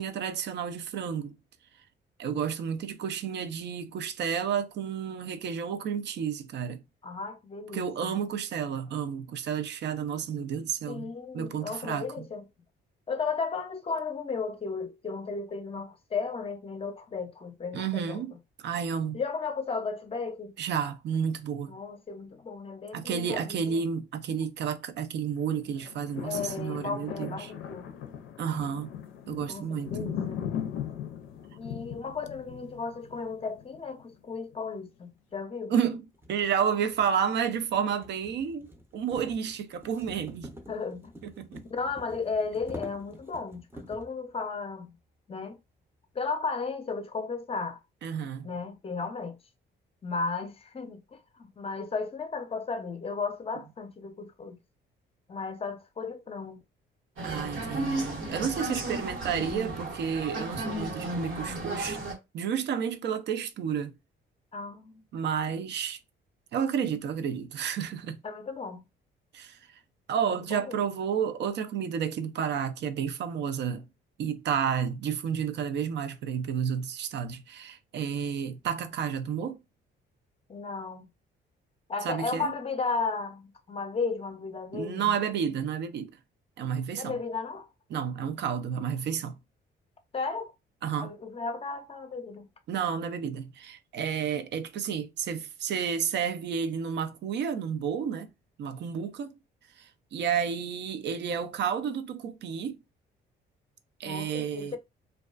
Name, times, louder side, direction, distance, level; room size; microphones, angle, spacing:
voice 1, 0.0-1.4 2.2-6.8 7.7-12.3 17.7-18.3 18.6-19.2 20.6-21.8 22.9-27.5 28.4-28.9 29.3-30.1 35.7-40.6 41.2-41.6 48.0-48.5 57.2-62.0 62.3-63.9 65.1-66.0 66.5-68.2 69.3-69.6 70.1-73.8 74.2-79.6 82.0-82.5 84.7-86.1 86.6-87.2 87.9-89.4 90.8-91.1 92.7-98.3 98.6-99.3 99.8-102.8 104.0-104.8, right 7 dB, 60° right, 0.5 m, -31 dB
voice 2, 7.0-8.2 10.9-12.4 13.1-18.2 19.1-20.5 21.7-23.8 26.2-27.9 29.5-30.4 31.6-35.7 40.7-41.1 41.5-44.9 45.3-45.6 46.1-47.8 48.4-49.4 50.0-54.6 55.3-56.6 64.5-65.0 68.2-68.8 70.2-70.8 80.5-81.1 81.9-85.1 86.9-87.7 90.1-90.5 91.0-92.4 104.0-104.8, left 4 dB, 30° left, 0.5 m, -34 dB
sound 1, 25.7-34.0 34.5-34.6, left 9 dB, 80° left, 0.4 m, -38 dB
sound 2, 35.3-35.4 36.1-44.2, equal, 10° right, 0.6 m, -48 dB
sound 3, 57.2-62.1, right 2 dB, 85° right, 1.1 m, -34 dB
2.3 x 2.3 x 2.4 m
cardioid pair, 90°, 20 cm